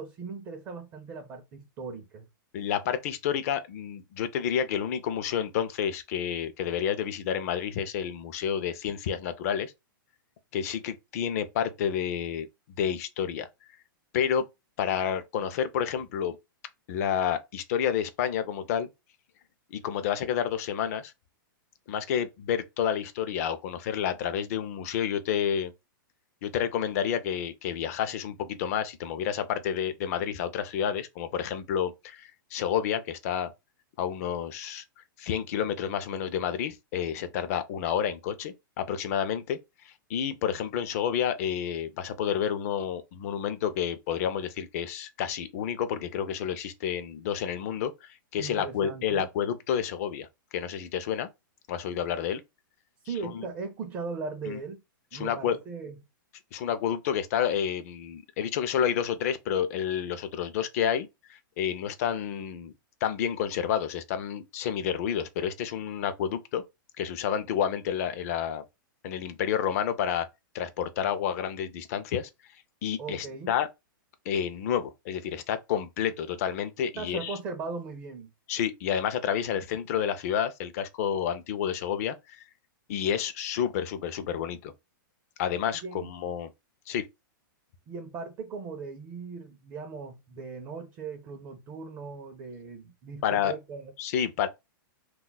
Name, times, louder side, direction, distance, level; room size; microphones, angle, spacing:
voice 1, 0.0-2.2 48.4-49.3 53.1-54.8 55.1-56.0 73.0-73.5 77.0-78.3 85.8-86.1 87.9-93.9, right 4 dB, 20° right, 0.4 m, -38 dB
voice 2, 2.5-9.7 10.5-12.5 12.8-13.5 14.1-14.4 14.8-16.4 16.9-18.9 19.7-21.1 21.9-25.7 26.4-33.5 34.0-39.6 39.8-50.3 50.5-51.3 51.7-52.4 53.2-53.5 54.5-54.6 55.1-55.6 56.5-62.7 63.0-66.6 67.0-68.6 69.0-70.3 70.5-72.3 72.8-73.7 74.3-77.3 78.5-82.5 82.9-84.7 85.4-86.5 86.9-87.0 93.2-93.5 94.0-94.5, left 8 dB, 45° left, 0.4 m, -30 dB
2.3 x 2.1 x 3.8 m
hypercardioid pair, 160°, 12 cm